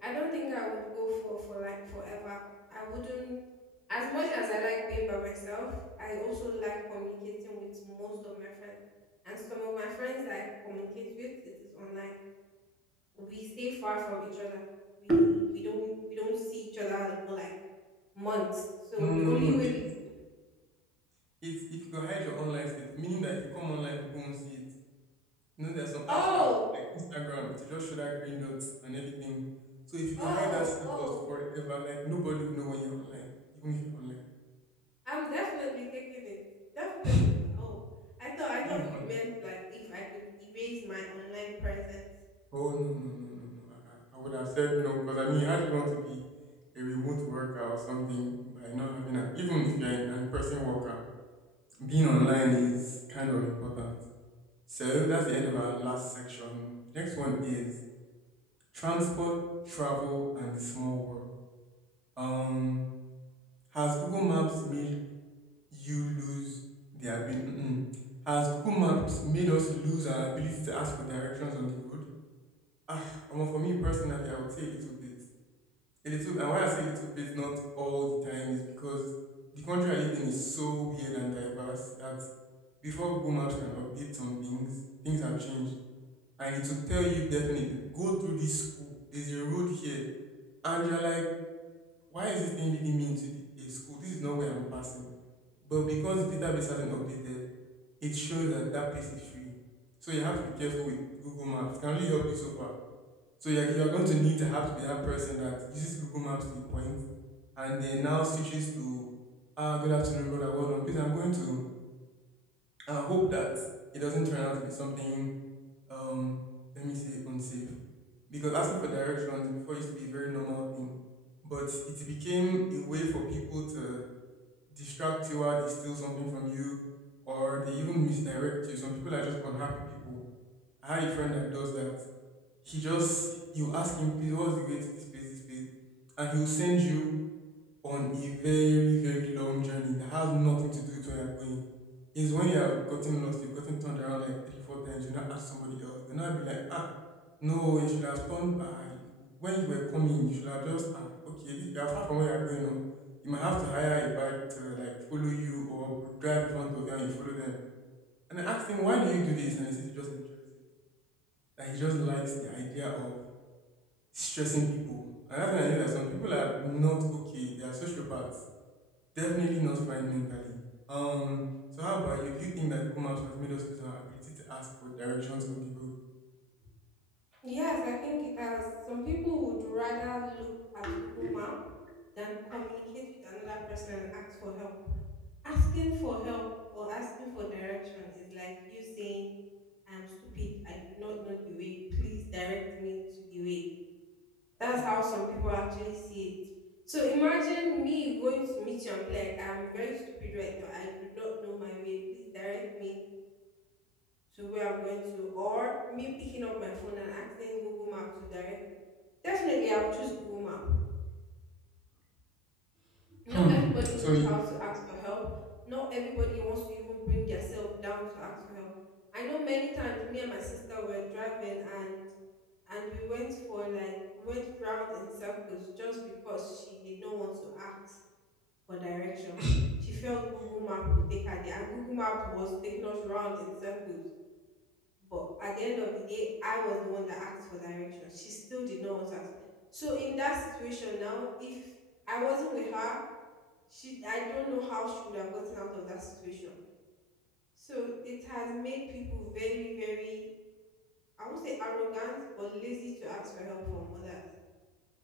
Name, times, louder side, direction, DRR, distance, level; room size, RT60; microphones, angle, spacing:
voice 1, 0.0-2.4 2.7-3.4 3.9-8.8 9.2-11.3 11.6-12.2 13.1-14.6 15.0-15.1 15.6-17.5 18.1-19.8 26.1-26.6 30.2-31.2 35.0-36.4 36.8-37.1 37.6-37.8 38.2-42.1 177.4-181.5 182.2-184.7 185.4-186.4 186.7-189.3 189.9-190.0 190.3-193.0 193.3-193.6 194.6-196.3 196.9-203.0 204.3-208.5 209.2-210.7 213.3-215.2 215.7-218.7 219.1-222.0 222.7-228.0 228.7-229.4 229.9-234.0 235.1-239.2 239.7-241.7 242.1-243.0 243.7-246.5 247.6-250.2 251.2-254.2, left 1 dB, 5° right, -7 dB, 1.0 m, -36 dB
voice 2, 19.0-19.5 21.4-21.5 21.9-24.6 25.6-26.4 27.1-28.5 28.8-29.4 29.9-30.7 31.0-34.2 37.0-37.3 38.6-39.0 42.5-46.2 46.7-51.0 51.8-54.0 54.7-57.7 58.7-59.3 59.7-61.3 62.2-62.8 63.7-64.9 65.7-66.6 66.9-67.8 68.3-72.0 72.9-75.1 76.0-79.1 79.5-82.1 82.8-84.7 85.0-85.7 86.4-90.0 90.6-91.2 92.1-95.1 95.6-97.4 98.0-99.5 100.0-100.9 101.2-102.7 103.4-107.0 107.6-109.0 109.6-111.6 112.9-113.5 113.9-115.3 115.9-116.4 116.7-117.7 118.3-120.9 121.4-124.0 124.7-126.7 127.3-130.2 130.8-131.9 132.7-135.6 136.2-137.1 137.8-141.6 142.1-146.8 147.4-149.1 149.4-151.1 151.4-152.8 153.2-157.5 158.3-160.4 161.6-163.2 164.1-168.2 169.2-170.6 170.9-171.4 171.8-174.2 174.5-175.9 180.9-181.3 213.3-213.6 214.0-214.2 229.4-229.6, right 1 dB, 20° right, -4 dB, 0.7 m, -32 dB
3.2 x 2.3 x 2.2 m, 1.4 s
cardioid pair, 155°, 0 cm